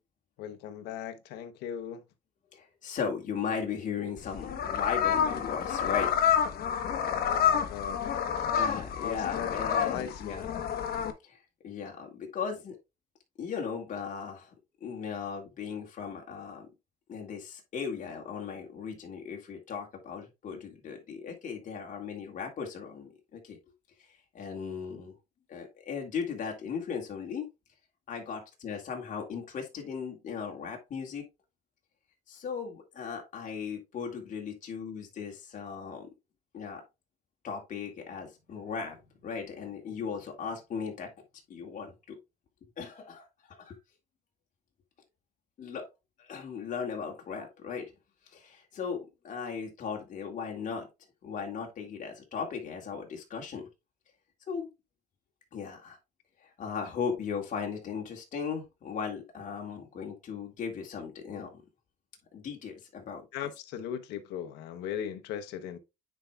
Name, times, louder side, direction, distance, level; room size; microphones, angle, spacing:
voice 1, 0.4-2.0 7.3-8.0 9.0-10.4 63.3-65.8, left 9 dB, 90° left, 0.9 m, -38 dB
voice 2, 2.5-6.1 8.5-10.5 11.2-11.4 11.6-12.8 13.4-14.5 14.8-16.7 17.1-23.6 24.3-25.1 25.5-27.5 28.1-31.3 32.3-36.1 36.5-36.8 37.4-41.1 41.5-42.2 42.8-43.8 45.6-45.9 46.2-47.9 48.3-50.9 51.2-53.7 54.5-54.7 55.5-56.0 56.4-61.6 62.3-63.3, left 6 dB, 50° left, 1.9 m, -37 dB
sound 1, 4.2-11.1, left 8 dB, 65° left, 1.2 m, -29 dB
9.7 x 4.7 x 2.3 m
cardioid pair, 110°, 17 cm